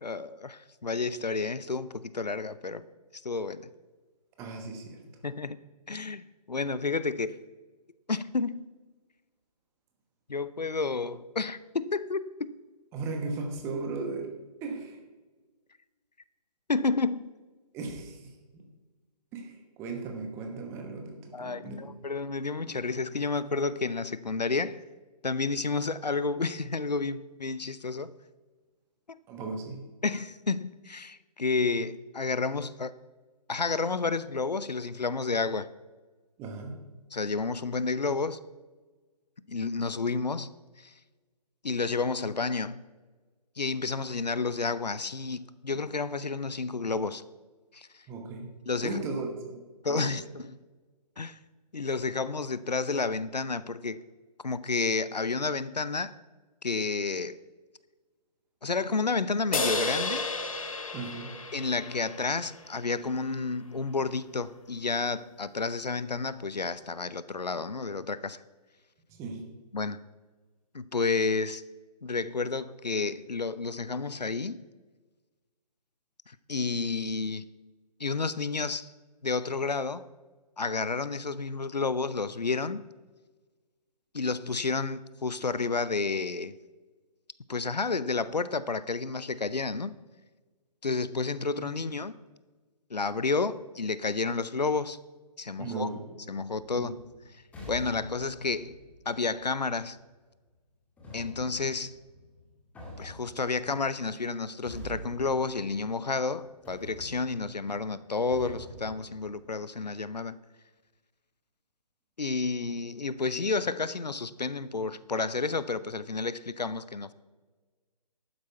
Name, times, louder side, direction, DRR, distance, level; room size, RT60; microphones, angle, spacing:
voice 1, 0.0-2.8 3.1-3.7 5.2-5.6 5.9-7.3 8.1-8.7 10.3-12.6 16.7-17.3 21.3-24.8 25.2-28.1 29.1-29.2 30.0-32.9 33.5-35.7 37.1-38.4 39.5-40.5 40.8-40.9 41.6-42.8 43.6-47.2 47.7-48.0 48.7-49.0 49.8-50.6 51.2-51.4 51.7-54.0 54.4-56.1 56.6-57.4 58.6-60.2 61.5-68.4 69.7-70.0 70.7-71.6 72.0-74.6 76.3-77.5 78.0-78.9 79.2-80.0 80.6-82.9 84.1-86.5 87.5-89.9 90.8-92.1 92.9-95.0 95.4-95.9 96.3-97.0 97.7-98.8 99.1-100.0 101.1-102.0 103.0-110.4 112.2-117.1, left 4 dB, 75° left, 16 dB, 0.7 m, -31 dB
voice 2, 4.4-5.0 12.9-14.3 14.6-15.0 17.7-18.6 19.3-21.8 29.3-29.8 36.4-36.8 45.7-45.8 48.1-48.5 48.8-50.2 60.9-61.3 69.1-69.4 91.6-91.8 95.6-96.2 96.7-96.9, right 3 dB, 10° right, 3 dB, 1.2 m, -37 dB
sound 1, 59.5-63.0, left 3 dB, 55° left, 1.4 m, -33 dB
sound 2, 96.6-100.0 101.0-106.3 106.6-109.5, equal, 5° left, 1.7 m, -47 dB
12.0 x 9.6 x 4.6 m, 1.3 s
figure-of-eight pair, 140°, 21 cm